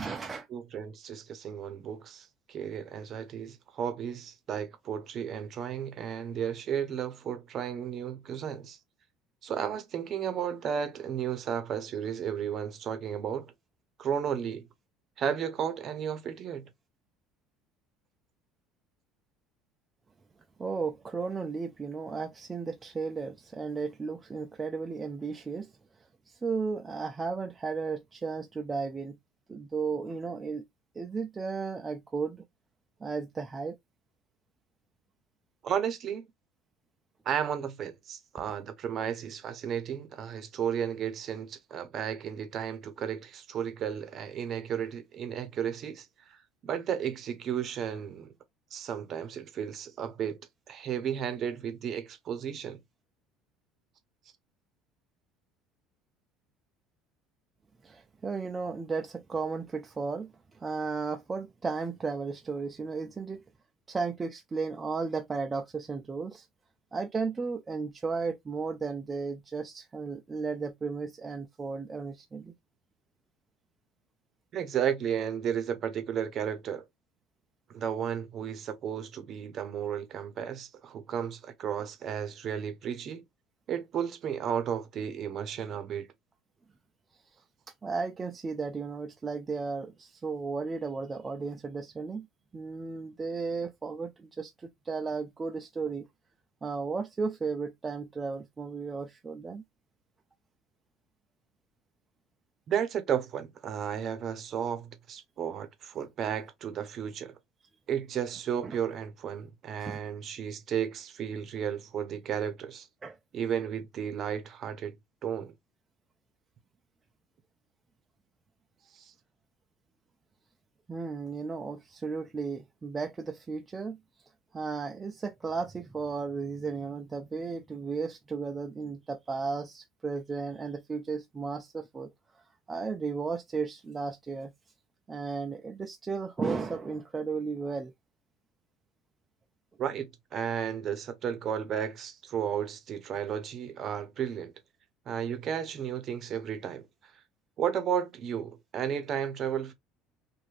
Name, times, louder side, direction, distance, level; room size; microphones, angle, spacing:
voice 1, 0.0-0.5 20.6-29.2 29.5-30.6 30.9-32.5 33.0-33.8 57.8-63.4 63.9-66.5 66.9-72.5 87.3-87.4 87.8-92.3 92.5-96.1 96.6-99.6 108.6-108.8 109.8-110.0 113.0-113.2 120.9-124.0 124.5-134.5 135.1-137.9, right 4 dB, 20° right, 0.3 m, -34 dB
voice 2, 0.5-8.8 9.4-13.5 14.0-14.7 15.2-16.7 35.6-36.3 37.2-48.3 48.7-50.4 50.7-52.8 74.5-76.8 77.7-83.3 83.7-86.1 102.7-107.4 107.9-112.9 113.3-115.0 115.2-115.5 118.9-119.1 139.8-144.5 145.1-147.1 147.6-149.7, right 8 dB, 40° right, 0.7 m, -33 dB
3.1 x 2.6 x 2.4 m
cardioid pair, 135°, 0 cm